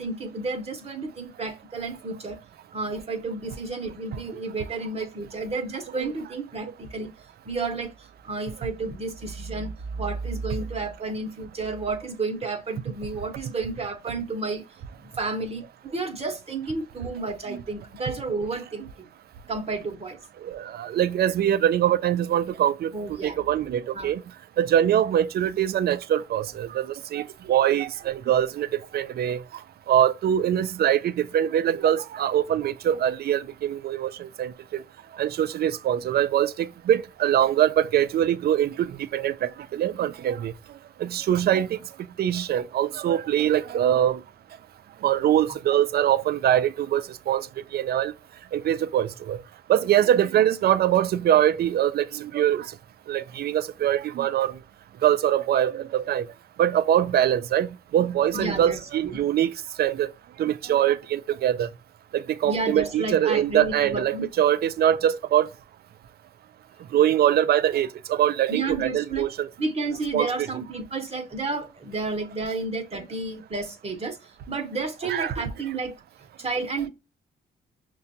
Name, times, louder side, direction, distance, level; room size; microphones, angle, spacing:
voice 1, 0.0-2.4 2.7-7.1 7.4-14.6 15.1-19.1 19.5-20.2 22.9-23.6 23.9-24.2 58.3-59.2 62.4-64.3 68.5-69.3 69.6-76.0 76.4-76.9, right 3 dB, 30° right, 0.8 m, -31 dB
voice 2, 20.4-22.9 23.2-24.2 24.6-29.4 29.9-34.8 35.2-40.5 41.0-41.8 42.2-44.2 45.0-47.5 47.7-48.1 48.5-49.4 49.7-52.7 53.1-54.5 55.0-56.3 56.6-60.1 60.4-61.7 62.1-65.5 66.9-69.5 70.1-70.3 75.0-75.4, right 11 dB, 55° right, 0.4 m, -23 dB
5.6 x 2.2 x 2.7 m
cardioid pair, 90°, 20 cm